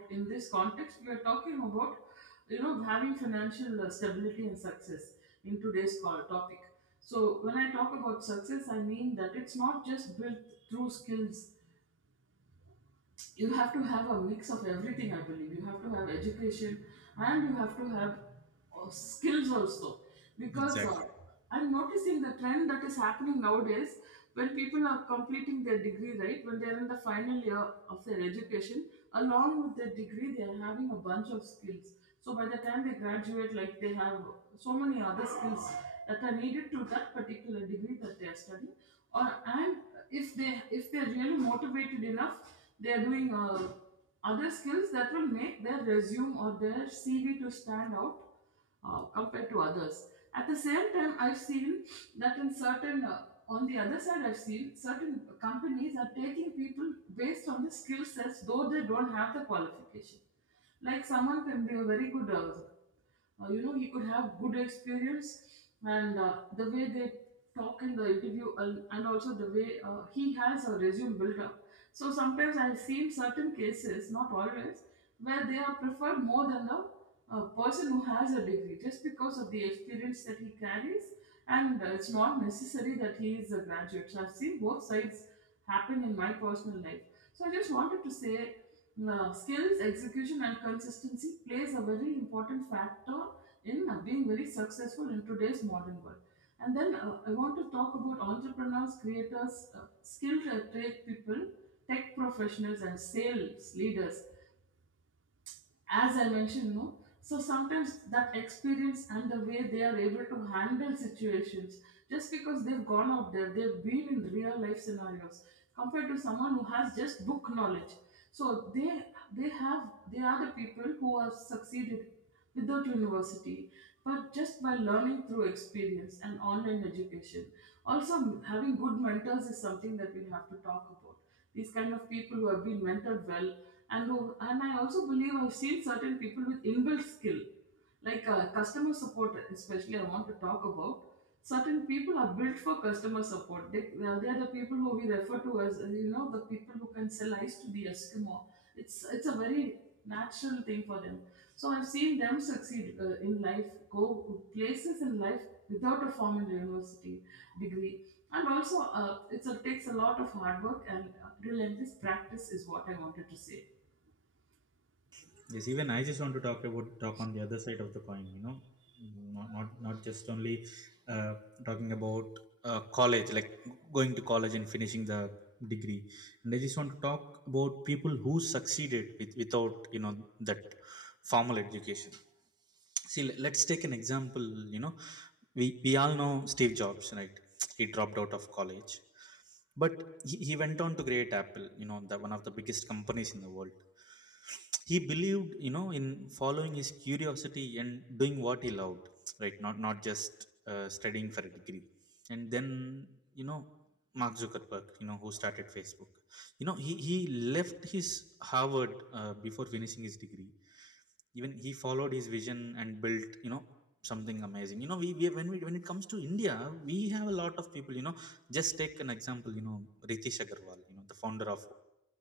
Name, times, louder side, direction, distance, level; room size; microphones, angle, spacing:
voice 1, 0.0-5.1 5.4-6.6 7.0-10.4 10.7-11.4 13.2-18.3 18.7-20.0 20.4-21.1 21.5-31.8 32.3-38.7 39.1-43.8 44.2-48.2 48.8-50.0 50.3-60.2 60.8-62.7 63.4-67.2 67.6-74.8 75.2-76.9 77.3-81.1 81.5-85.2 85.7-87.0 87.4-88.6 89.0-93.4 93.6-96.2 96.6-99.9 100.2-101.5 101.9-104.2 105.5-105.6 105.9-107.0 107.3-115.4 115.8-118.0 118.3-122.1 122.5-131.1 131.5-133.6 133.9-137.5 138.0-141.0 141.5-148.5 148.8-149.8 150.0-151.2 151.6-158.0 158.3-163.6 167.2-167.3, right 3 dB, 75° right, 1.1 m, -34 dB
voice 2, 20.5-20.9 165.1-165.2 165.5-168.6 169.0-172.3 172.6-175.3 175.6-182.2 183.0-185.3 185.6-187.3 187.6-189.4 189.8-193.7 194.0-199.0 199.4-200.3 200.7-201.8 202.3-203.1 203.4-203.6 204.1-205.9 206.3-211.0 211.3-213.6 214.0-221.7, right 1 dB, 20° right, 1.8 m, -36 dB
28.5 x 25.0 x 8.4 m
head